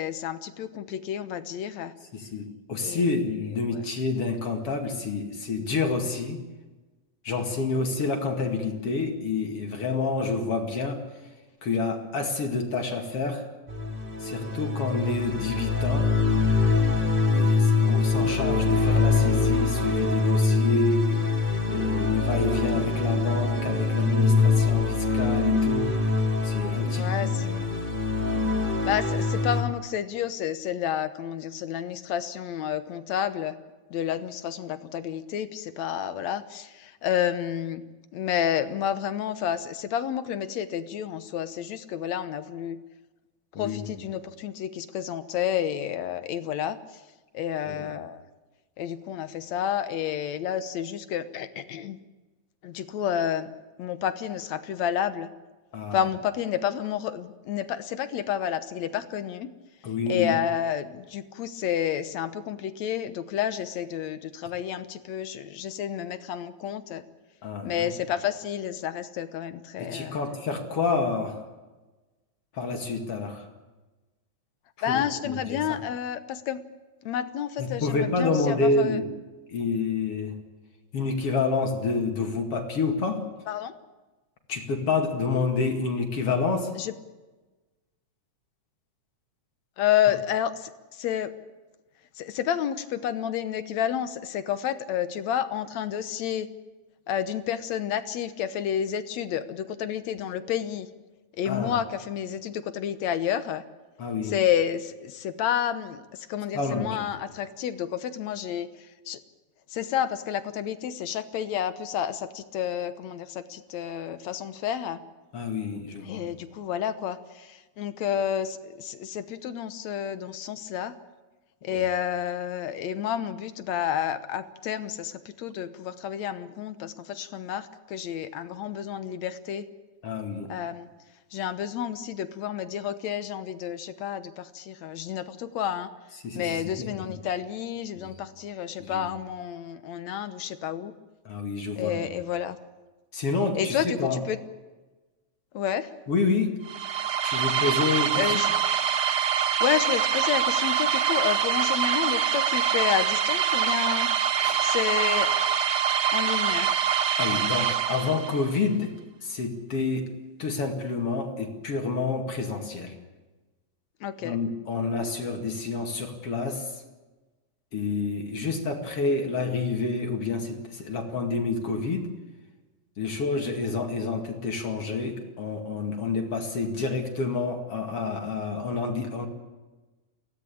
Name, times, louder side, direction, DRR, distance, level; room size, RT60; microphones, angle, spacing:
voice 1, 0.0-1.9 2.8-3.1 3.7-3.8 27.0-27.5 28.8-33.6 33.9-37.8 38.1-42.8 43.6-46.8 47.3-48.2 48.8-52.0 52.6-53.5 53.8-55.3 55.9-59.5 60.1-67.0 67.6-70.2 74.8-76.6 77.1-79.0 83.5-83.7 86.8-86.9 89.8-91.3 92.2-96.5 97.1-100.9 101.4-103.6 104.2-108.7 109.1-109.2 109.7-115.0 116.0-121.0 121.6-129.7 130.5-130.9 131.3-135.9 136.4-140.9 141.8-142.6 143.6-144.0 144.3-144.4 145.5-145.9 148.1-148.5 149.6-154.1 154.6-155.4 156.1-156.7 164.0-164.4, left 10 dB, 70° left, 12 dB, 2.2 m, -30 dB
voice 2, 2.1-6.4 7.2-11.0 11.6-13.5 14.2-16.1 17.3-21.1 21.7-26.0 26.4-27.6 43.5-43.8 47.7-47.9 55.7-56.0 59.8-60.4 67.4-67.9 69.8-71.4 72.5-73.5 74.9-75.8 77.6-79.1 79.5-80.4 80.9-83.2 84.5-86.7 101.5-101.8 104.0-104.4 106.5-107.1 115.3-116.3 121.7-121.8 130.0-130.5 136.2-137.1 138.0-138.1 138.8-139.1 141.2-142.1 143.1-144.2 146.1-146.5 147.2-148.3 154.4-154.6 157.2-158.9 159.2-162.9 164.2-166.7 167.7-172.1 173.0-179.3, left 4 dB, 50° left, 4 dB, 3.0 m, -28 dB
sound 1, 13.7-29.6, left 4 dB, 20° right, 2.9 m, -24 dB
sound 2, 146.7-158.5, right 8 dB, 80° right, 0.9 m, -24 dB
23.5 x 16.5 x 8.6 m, 1.2 s
omnidirectional pair, 3.4 m